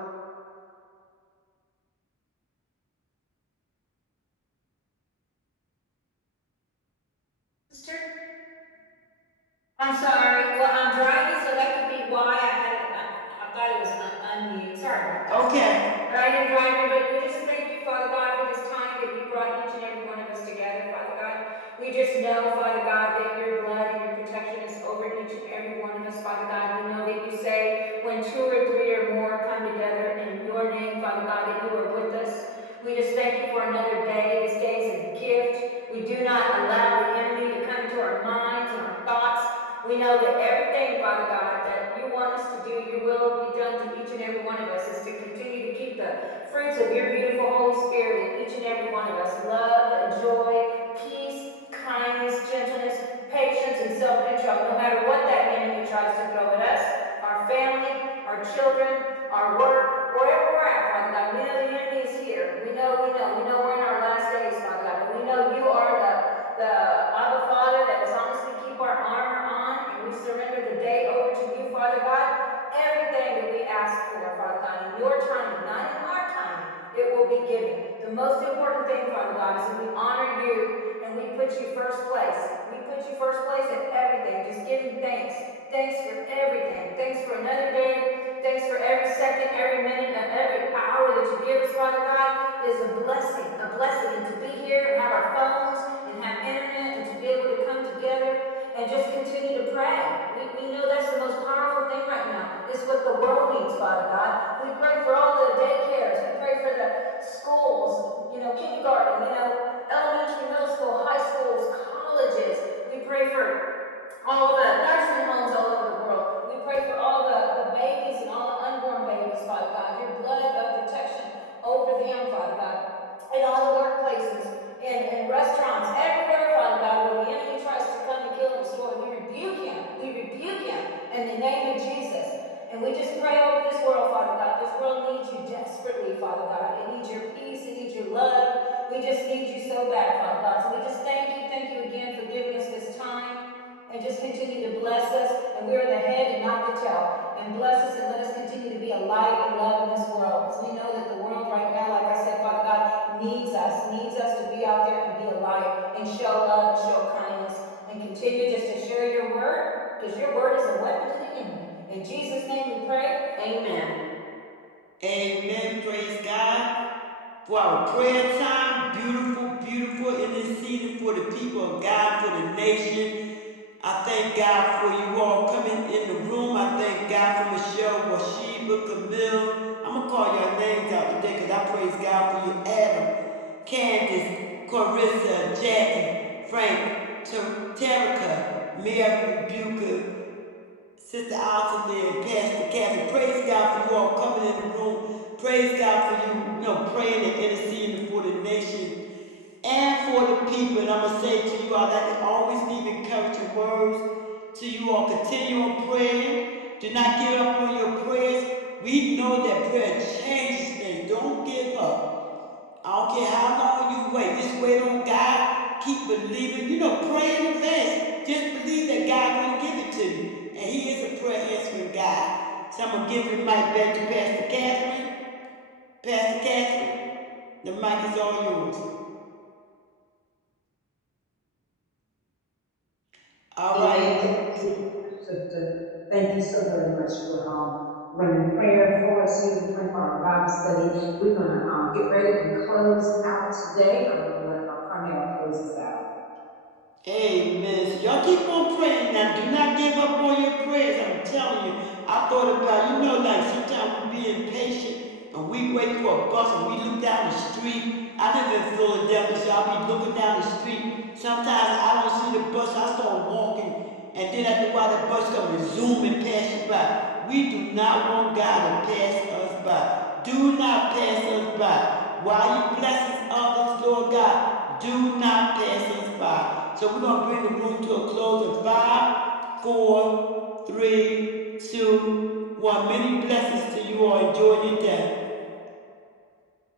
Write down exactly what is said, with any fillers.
I'm sorry, well, I'm driving, so that could be why I had it, I, I thought it was un- unmuted, sorry about that. Okay. But I didn't drive, but we just thank you, Father God, for this time that you brought each and every one of us together, Father God. We just know, Father God, that your blood and your protection is over each and every one of us, Father God. We know that you say, when two or three or more come together in your name, Father God, that you are with us. We just thank you for another day. This day is a gift. We do not allow the enemy to come into our minds and our thoughts. We know that everything, Father God, that you want us to do, your will be done to each and every one of us, is to continue to keep the fruits of your beautiful Holy Spirit in each and every one of us. Love, joy, peace, kindness, gentleness, patience, and self-control. No matter what that enemy tries to throw at us, our family, our children, our work, wherever we're at, Father God, we know the enemy is here. We know, we know, we know we're in our last days, Father God, but we know you are the, the Abba Father that is honestly keep our armor on, and we surrender the day over to you, Father God. Everything that we ask for, Father God, in your timing, not in our timing, it will be given. The most important thing, Father God, is that we honor you and we put you first place. We put you first place in everything, just giving thanks. Thanks for everything. Thanks for another day. Thanks for every second, every minute, and every hour that you give us, Father God, is a blessing. A blessing. And to be here and have our phones and have internet and to be able to come together and just continue to pray. We, we know that's the most powerful thing right now. It's what the world needs, Father God. We pray for all the daycares. We pray for the schools, you know, kindergarten, you know, elementary, middle school, high schools, colleges. We pray for all the nursing homes all over the world. We pray for all the, the babies and all the unborn babies, Father God. Your blood of protection over them, Father God. In all the workplaces, in, in restaurants, everywhere, Father God, where the enemy tries to come and kill and destroy, we rebuke him. We rebuke him in the name of Jesus. And we just pray over this world, Father God. This world needs you desperately, Father God. It needs your peace. It needs your love. We just need you so bad, Father God. So we just thank you. Thank you again for giving us this time. And just continue to bless us. And we're the head and not the tail. And bless us and let us continue to be a light and love in this world. Because we know that the world right now, like I said, Father God, needs us. Needs us to be out there and be a light. And show love and show kindness. And continue just to share your word. Because your word is a weapon to the enemy. In Jesus' name we pray. Amen. Amen. Praise God. For our prayer time, beautiful, beautiful in this season for the people of God, for the nation. I thank God for you all coming in the room. I thank God for Michelle, Washiba, Camille. I'm going to call your names out today because I praise God for you. Adam, Candace, Carissa, Jackie, Frank, Terica, Mary, Rebuka, Sister Alton and Pastor Kathy. Praise God for you all coming in the room. Praise God for you, you know, praying and interceding for the nation and for the people. And I'm going to say to you all that I always leave encouraging words to you all. Continue on praying. Do not give up on your prayers. We know that prayer changes things. Don't give up. I don't care how long you wait. Just wait on God. Keep believing. You know, pray in advance. Just believe that God will give it to you. And he is a prayer answering God. So I'm going to give the mic back to Pastor Catherine. Pastor Catherine, the mic is all yours. All right. Sister, thank you so very much for um, running prayer for us here in twenty-four hour Bible study. We're going to um, get ready and close out today. I'm going to let uh, Carnell close us out. Amen. So y'all keep on praying now. Do not give up on your prayers. I'm telling you. I thought about, you know, like sometimes we be impatient and we wait for a bus and we look down the street. I live in Philadelphia, so I'll be looking down the street. Sometimes I don't see the bus. I start walking, and then after a while the bus comes and zoom and pass you by. We do not want God to pass us by. Do not pass us by. While you blessing others, Lord God, do not pass us by. So we're going to bring the room to a close in five, four, three, two, one. Many blessings to you all. Enjoy your day.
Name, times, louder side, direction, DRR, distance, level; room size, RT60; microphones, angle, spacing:
voice 1, 9.8-15.7 16.1-35.6 35.9-39.3 39.8-51.3 51.7-53.0 53.3-56.8 57.2-57.9 58.2-59.0 59.3-72.3 72.7-76.7 76.9-80.7 81.0-82.3 82.6-85.2 85.7-88.0 88.4-98.4 98.7-109.5 109.9-112.6 112.9-113.5 114.2-122.8 123.3-124.5 124.8-132.2 132.7-143.4 143.9-147.0 147.3-157.5 157.8-159.6 160.0-163.9, equal, 25° left, -10 dB, 1.1 m, -25 dB
voice 2, 15.3-15.8 165.0-166.7 167.5-173.3 173.8-179.5 179.8-183.1 183.7-184.3 184.7-186.1 186.5-186.8 187.2-187.5 187.8-188.4 188.7-190.0 191.1-195.0 195.4-198.9 199.6-204.0 204.5-206.4 206.8-208.4 208.8-212.0 212.8-215.5 215.8-217.9 218.3-220.2 220.5-222.3 222.7-225.1 226.0-226.9 227.6-228.8 233.6-234.1 247.0-255.0 255.3-257.8 258.2-260.8 261.2-263.7 264.1-266.9 267.2-269.9 270.2-274.4 274.7-279.1 279.6-280.1 280.7-281.2 281.6-282.1 282.6-285.1, right 2 dB, 30° right, -2 dB, 0.3 m, -23 dB
voice 3, 233.7-234.7 235.3-235.7 236.1-237.7 238.1-246.0, right 1 dB, 75° left, -8 dB, 1.0 m, -23 dB
5.8 x 2.1 x 2.6 m, 2.3 s
head